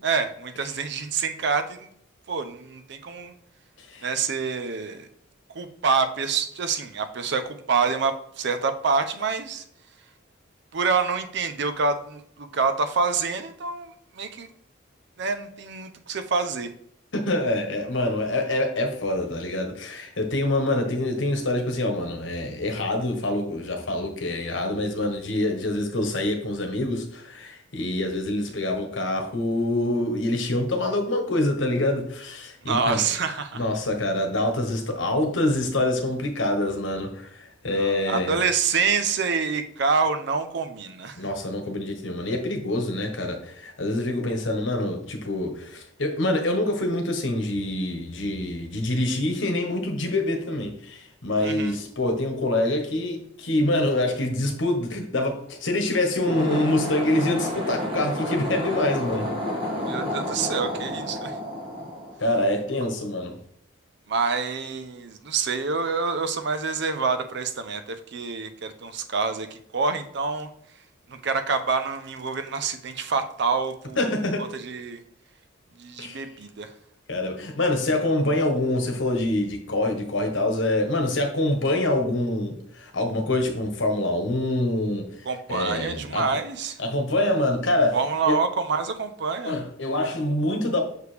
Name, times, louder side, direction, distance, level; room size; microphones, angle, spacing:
voice 1, 0.0-1.9 2.3-3.3 4.0-5.1 5.5-9.6 10.7-14.5 15.2-16.7 32.6-33.6 37.7-41.3 51.4-51.8 59.8-61.4 64.1-70.5 71.1-74.1 74.4-75.0 75.8-76.7 85.3-86.8 87.9-89.6, right 5 dB, 60° right, 0.6 m, -27 dB
voice 2, 17.1-33.0 33.5-38.4 41.2-59.3 62.2-63.3 74.0-74.5 76.0-76.3 77.1-86.3 86.8-88.0 88.2-88.4 89.5-90.8, left 1 dB, 70° left, 1.2 m, -25 dB
sound 1, 56.1-62.7, left 1 dB, 30° right, 1.7 m, -30 dB
6.6 x 4.8 x 3.3 m
head